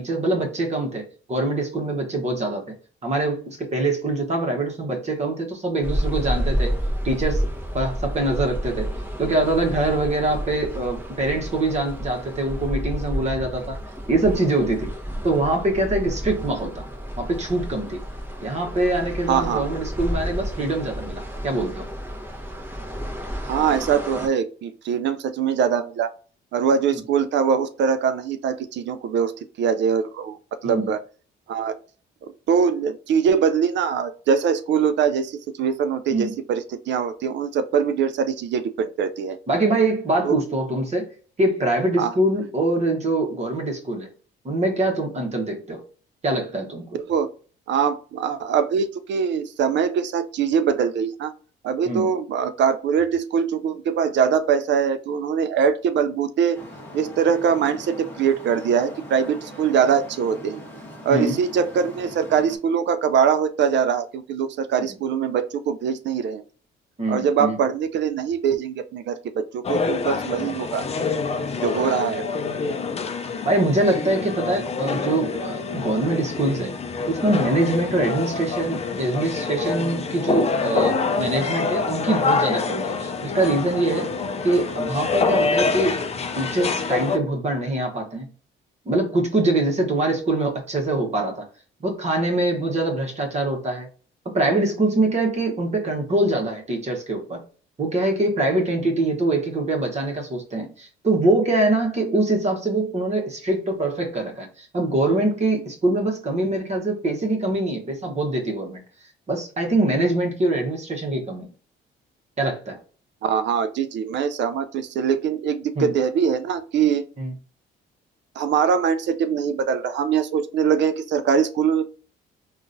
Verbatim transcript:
मतलब बच्चे कम थे, गवर्नमेंट स्कूल में बच्चे बहुत ज्यादा थे। हमारे उसके पहले स्कूल जो था प्राइवेट, उसमें बच्चे कम थे, तो सब एक दूसरे को जानते थे, टीचर्स सब पे नजर रखते थे। तो क्या होता था, घर वगैरह पे पेरेंट्स को भी जान जाते थे, उनको मीटिंग्स में बुलाया जाता था, ये सब चीजें होती थी। तो वहाँ पे क्या था, एक स्ट्रिक्ट माहौल था, वहाँ पे छूट कम थी। यहाँ पे आने के बाद गवर्नमेंट स्कूल में आने के बाद फ्रीडम ज्यादा मिला। क्या बोलते हो? हाँ, ऐसा तो है कि फ्रीडम सच में ज्यादा मिला। और वह जो स्कूल था वह उस तरह का नहीं था कि चीजों को व्यवस्थित किया जाए, और मतलब आ, तो चीजें बदली ना। जैसा स्कूल होता है, जैसी सिचुएशन होती है, जैसी परिस्थितियां होती हैं, उन सब पर भी ढेर सारी चीजें डिपेंड करती है। बाकी भाई एक बात तो, पूछता हूँ तुमसे कि प्राइवेट स्कूल और जो गवर्नमेंट स्कूल है, उनमें क्या तुम अंतर देखते हो? क्या लगता है तुमको? देखो, अभी चूंकि समय के साथ चीजें बदल गई है ना, अभी तो कारपोरेट स्कूल चूंकि उनके पास ज्यादा पैसा है, तो उन्होंने ऐड के बलबूते इस तरह का माइंडसेट क्रिएट कर दिया है कि प्राइवेट स्कूल ज्यादा अच्छे होते हैं। और इसी चक्कर में सरकारी स्कूलों का कबाड़ा होता जा रहा है, क्योंकि लोग सरकारी स्कूलों में बच्चों को भेज नहीं रहे। और जब आप पढ़ने के लिए नहीं भेजेंगे अपने घर के बच्चों को, तो बस वही होगा जो हो रहा है। भाई मुझे लगता है कि पता है, जो गवर्नमेंट स्कूल्स है उसमें मैनेजमेंट और एडमिनिस्ट्रेशन एडमिनिस्ट्रेशन की जो मैनेजमेंट है उनकी बहुत ज़्यादा कमी है। उसका रीज़न ये है कि वहाँ पर क्या होता है कि टीचर्स टाइम पे बहुत बार नहीं आ पाते हैं। मतलब कुछ कुछ जगह, जैसे तुम्हारे स्कूल में अच्छे से हो पा रहा था, बहुत खाने में बहुत ज़्यादा भ्रष्टाचार होता है। और प्राइवेट स्कूल्स में क्या है कि उन पर कंट्रोल ज़्यादा है टीचर्स के ऊपर। वो क्या है कि प्राइवेट एंटिटी है, तो वो एक एक रुपया बचाने का सोचते हैं। तो वो क्या है ना कि उस हिसाब से वो उन्होंने स्ट्रिक्ट और परफेक्ट कर रखा है। अब गवर्नमेंट के स्कूल में बस कमी, मेरे ख्याल से पैसे की कमी नहीं है, पैसा बहुत देती है गवर्नमेंट, बस आई थिंक मैनेजमेंट की और एडमिनिस्ट्रेशन की कमी। क्या लगता है? हाँ हाँ जी जी, मैं सहमत हूँ इससे। लेकिन एक दिक्कत यह भी है ना कि हमारा माइंड सेटअप नहीं बदल रहा। हम यह सोचने लगे हैं कि सरकारी स्कूलों में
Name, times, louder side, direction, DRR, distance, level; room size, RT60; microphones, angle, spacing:
voice 1, 0.0-2.6 3.0-6.8 7.0-7.5 7.7-13.8 14.1-14.9 15.2-16.9 17.2-18.0 18.4-21.9 26.9-27.0 30.6-30.9 36.1-36.3 39.5-41.1 41.4-44.1 44.4-45.8 46.2-46.8 51.8-52.1 61.1-61.4 64.8-64.9 67.0-67.6 70.3-70.5 73.4-76.7 77.1-84.1 84.4-86.0 86.3-88.3 88.9-91.4 91.8-93.9 94.2-97.4 97.8-108.8 109.3-111.5 112.4-112.8 115.7-115.9 117.2-117.3, right 2 dB, 35° right, 2 dB, 1.1 m, -24 dB
sound 1, 5.8-24.3, equal, 10° right, 1.0 m, -30 dB
voice 2, 19.3-19.6 23.4-26.1 26.5-31.0 31.5-31.8 32.5-39.4 40.2-40.3 42.0-42.1 46.9-47.3 47.7-51.3 51.6-56.6 56.9-60.6 61.0-66.4 67.1-70.9 71.6-72.3 113.2-117.0 118.4-121.8, right 7 dB, 65° right, 11 dB, 0.4 m, -22 dB
Traffic noise roadway noise, 56.5-62.6, left 1 dB, 10° left, 1.1 m, -41 dB
sound 2, 69.6-87.2, left 4 dB, 30° left, 0.5 m, -26 dB
3.7 x 2.4 x 2.6 m, 0.39 s
cardioid pair, 90°, 20 cm